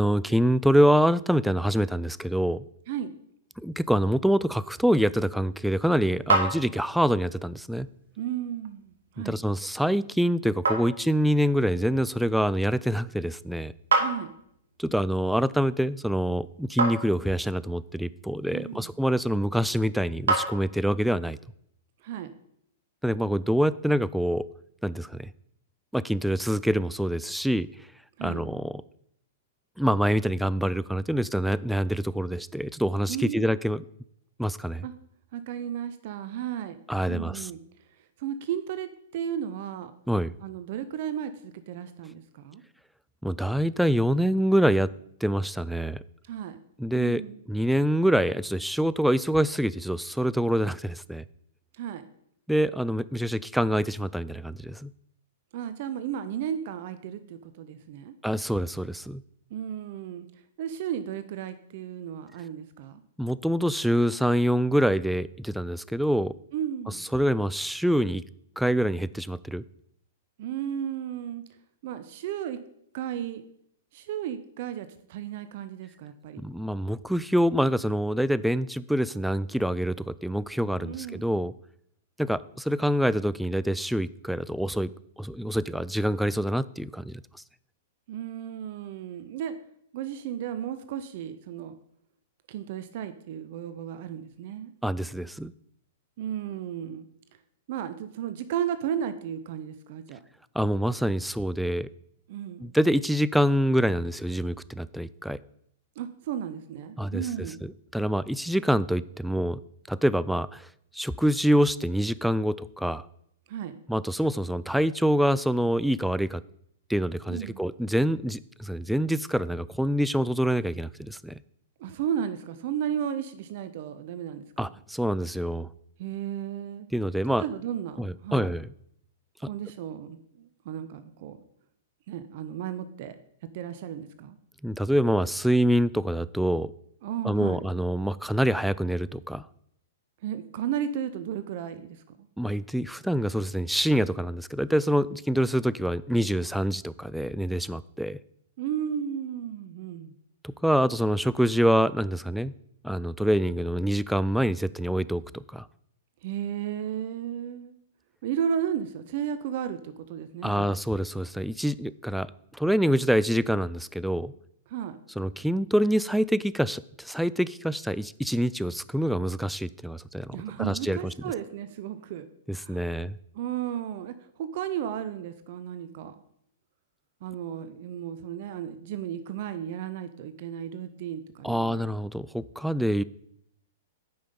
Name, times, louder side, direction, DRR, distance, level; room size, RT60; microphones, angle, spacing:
voice 1, 0.0-2.6 3.6-7.9 9.3-13.7 14.8-21.4 23.0-24.5 24.8-25.3 25.9-27.7 28.2-28.8 29.8-33.8 34.4-34.8 36.9-37.5 40.1-40.3 43.2-44.9 45.2-46.0 46.8-47.2 47.5-51.2 52.5-54.9 58.2-59.2 63.2-66.3 67.0-68.2 68.6-69.6 76.4-81.5 82.2-84.9 85.2-87.2 94.8-95.5 100.6-101.9 102.6-105.4 107.0-107.3 107.6-109.6 109.9-110.7 110.9-113.1 113.9-116.4 116.9-121.4 124.6-125.7 126.9-127.4 128.0-128.7 134.6-136.7 137.2-139.5 142.4-148.2 150.4-152.5 152.8-155.7 160.4-164.3 165.2-171.1 172.5-173.2 181.4-183.0, equal, ahead, 17 dB, 0.3 m, -26 dB
Glass on Counter, 5.4-21.1, right 3 dB, 85° right, 2.3 m, -33 dB
voice 2, 8.2-9.4 14.0-14.4 18.5-18.9 22.0-22.3 28.2-28.4 33.1-33.5 34.8-34.9 35.3-36.8 37.1-37.6 38.2-39.9 40.4-42.6 46.3-46.6 46.9-47.4 51.7-52.0 55.5-58.1 59.5-60.3 60.6-63.0 66.5-67.0 70.4-71.4 71.8-72.6 72.9-73.4 73.9-76.4 80.8-81.2 88.1-89.6 89.9-91.8 92.5-94.7 96.2-97.1 97.7-100.2 102.3-102.7 106.0-107.6 113.5-113.8 117.3-117.6 121.8-124.7 126.0-126.9 127.4-128.5 129.5-131.4 132.1-133.2 133.5-134.4 137.0-137.6 140.2-142.2 148.6-150.1 156.2-157.7 158.2-160.7 164.7-165.0 170.3-172.3 172.6-172.9 173.3-176.1 177.2-181.9, right 9 dB, 55° right, 12 dB, 0.6 m, -34 dB
8.7 x 5.7 x 5.3 m, 0.72 s
hypercardioid pair, 125°, 0 cm